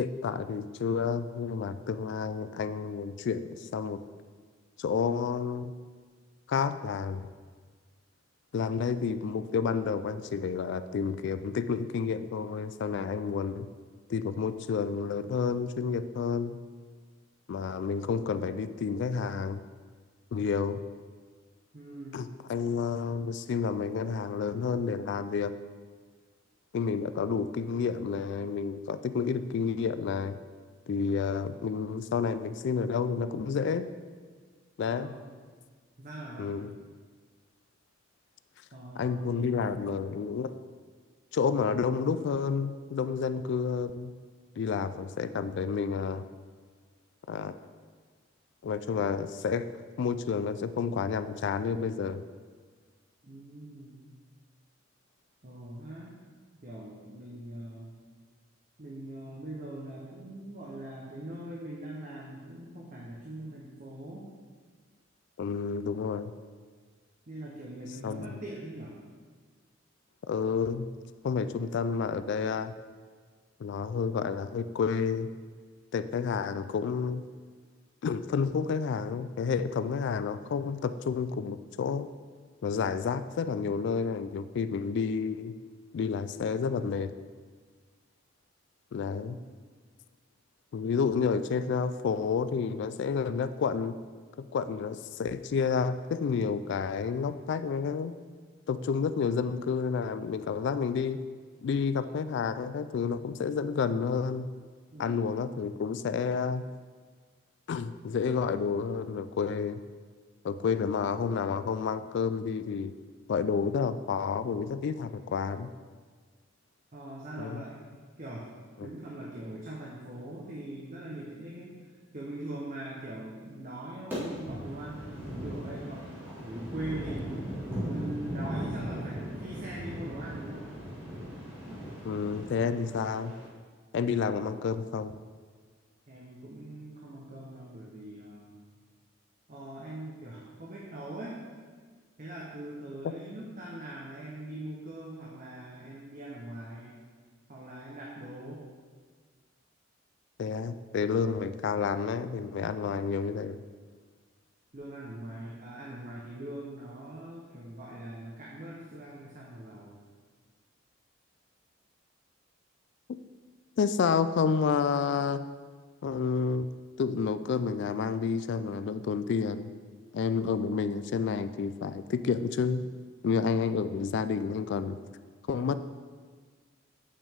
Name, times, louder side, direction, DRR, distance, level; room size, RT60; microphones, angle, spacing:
voice 1, 0.0-4.0 4.8-5.7 6.5-7.3 8.5-13.7 14.1-16.6 17.5-19.6 20.3-20.8 22.1-25.5 26.7-30.4 30.9-33.9 34.8-35.1 36.4-36.7 39.0-40.6 41.3-44.1 44.6-46.3 47.3-47.5 48.6-49.7 50.0-52.2 65.4-66.3 68.0-68.4 70.3-70.9 71.2-72.7 73.6-75.3 75.9-77.2 78.0-82.1 82.6-85.5 85.9-87.1 88.9-89.4 90.7-94.0 94.4-98.1 98.7-101.2 101.6-104.5 105.0-106.6 107.7-109.8 110.4-112.9 113.3-115.7 117.4-117.6 132.0-133.3 133.9-135.1 143.0-143.1 150.4-153.6 163.8-165.4 166.0-166.7 167.0-169.7 170.1-172.9 173.2-175.0 175.5-175.8, left 6 dB, 65° left, 13 dB, 0.3 m, -30 dB
voice 2, 21.7-22.3 34.9-35.3 36.0-36.6 38.7-39.5 53.2-54.1 55.4-56.1 56.6-58.0 58.8-64.3 67.3-69.0 89.2-89.5 104.9-105.2 116.9-117.8 118.2-118.5 118.8-121.7 122.1-127.3 127.8-130.6 136.1-138.6 139.5-141.4 142.2-147.0 147.5-148.6 154.7-160.0, right 1 dB, 45° right, -4 dB, 0.9 m, -42 dB
sound 1, 124.1-133.5, equal, 10° right, 2.0 m, -38 dB
8.6 x 5.3 x 3.6 m, 1.5 s
head